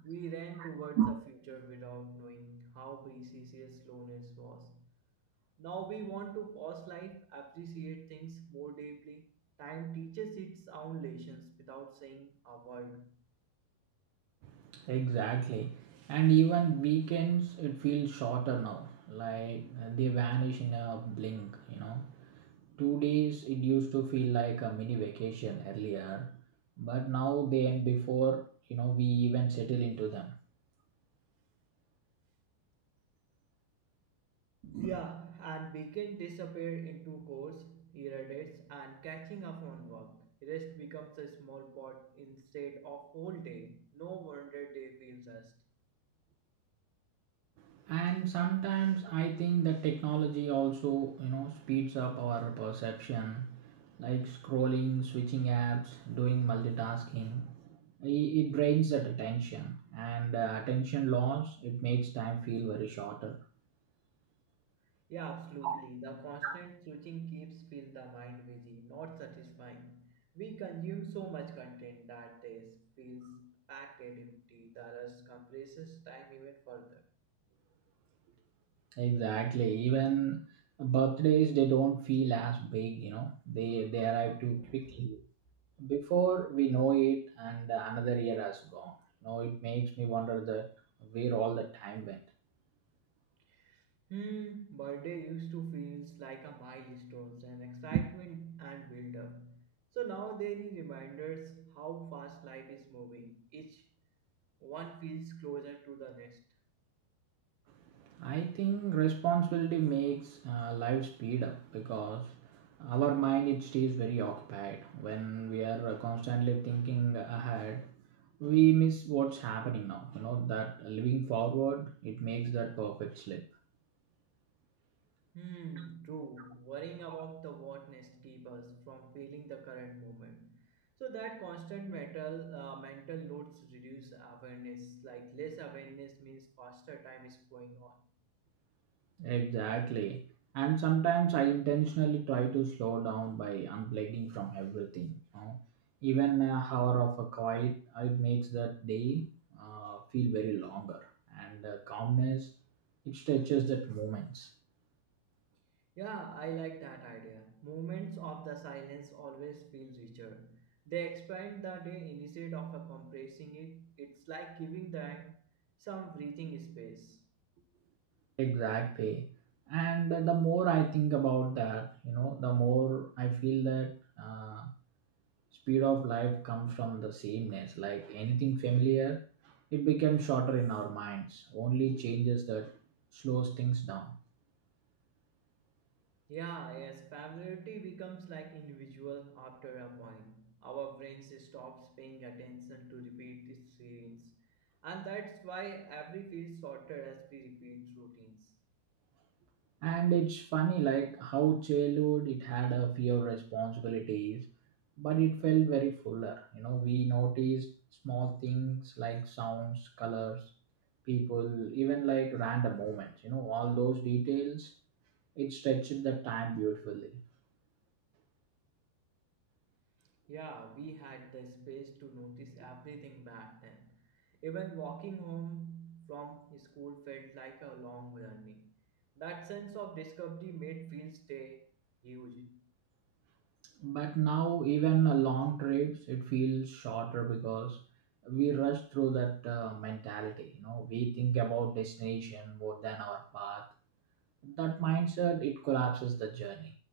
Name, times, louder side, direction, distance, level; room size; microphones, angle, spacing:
voice 1, 0.0-1.2 1.5-4.8 5.6-9.3 9.6-13.2 34.8-45.5 65.1-77.1 84.5-85.0 93.5-93.8 94.1-99.6 99.9-103.9 104.6-106.4 125.3-130.6 131.0-138.0 156.0-165.4 165.8-167.2 186.3-194.4 194.8-198.5 220.3-224.0 224.4-228.8 229.2-231.7 232.0-232.7 240.8-241.0, right 7 dB, 60° right, 3.0 m, -44 dB
voice 2, 14.5-22.5 22.8-26.4 26.8-30.4 34.6-34.9 47.7-57.7 58.0-63.5 65.6-65.8 66.4-66.6 78.9-80.5 80.8-85.2 85.8-90.7 91.0-92.2 97.9-98.0 108.1-117.9 118.4-123.5 127.1-127.2 139.2-140.2 140.6-145.6 146.0-149.3 149.5-152.5 153.1-154.5 168.4-169.3 169.7-174.7 175.7-182.8 183.1-184.2 199.8-204.5 205.0-207.7 208.1-210.5 211.1-214.7 215.4-217.2 233.8-237.8 238.2-243.7 244.4-246.7, right 10 dB, 90° right, 3.4 m, -32 dB
14.5 x 8.2 x 5.7 m
omnidirectional pair, 5.0 m